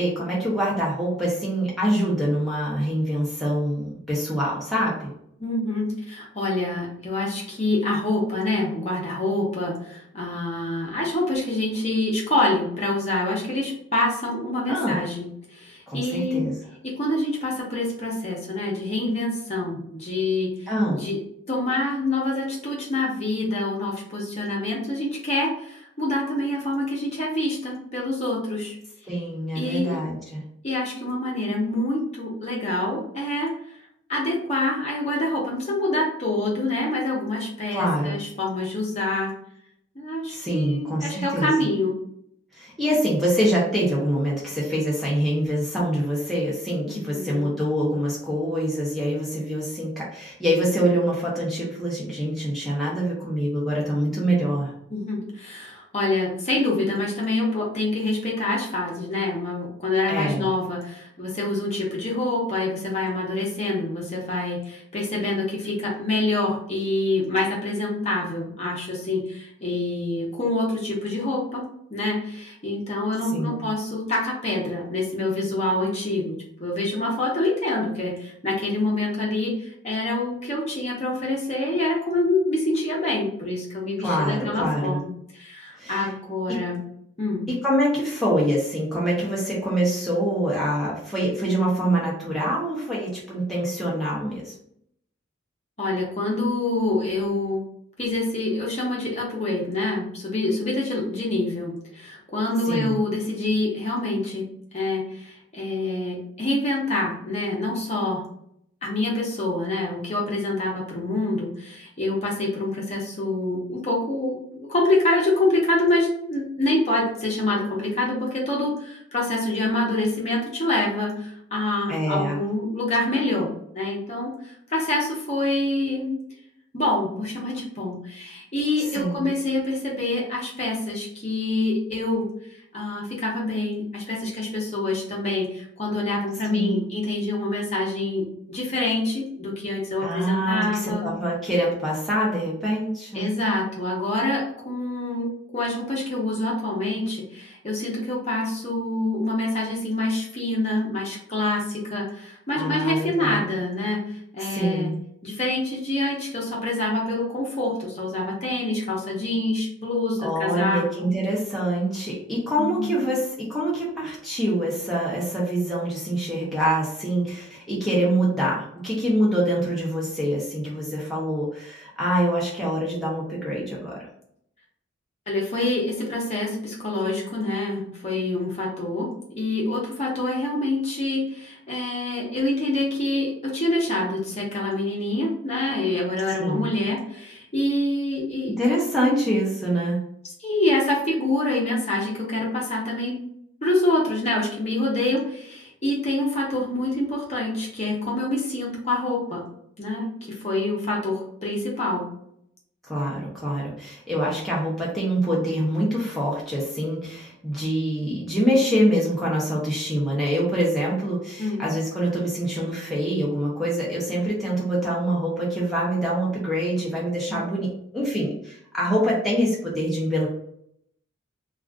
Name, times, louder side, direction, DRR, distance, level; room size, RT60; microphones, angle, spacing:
voice 1, 0.0-5.1 14.7-15.0 15.9-16.5 20.7-21.1 29.1-30.4 37.7-38.2 40.3-41.5 42.5-54.7 60.1-60.5 73.3-73.6 84.0-85.0 85.8-86.1 86.5-86.6 87.6-94.5 102.6-103.0 121.9-122.4 129.0-129.3 136.5-136.8 140.0-143.3 152.6-153.5 154.4-155.0 160.2-174.1 186.4-186.7 188.6-190.0 202.9-220.3, equal, ahead, -7 dB, 0.6 m, -25 dB
voice 2, 5.4-16.4 16.8-21.2 21.5-28.7 29.5-30.0 30.6-33.5 34.1-39.3 39.9-42.0 46.8-47.6 54.9-71.6 71.9-86.8 87.2-87.5 95.8-97.6 98.0-104.5 104.7-108.3 108.8-126.2 126.7-132.3 132.7-141.1 143.1-154.9 155.2-160.8 162.6-162.9 175.3-188.5 190.4-193.1 193.6-199.4 199.8-202.0 211.4-211.6, left 2 dB, 35° left, -3 dB, 0.8 m, -26 dB
2.4 x 2.4 x 3.4 m, 0.70 s
head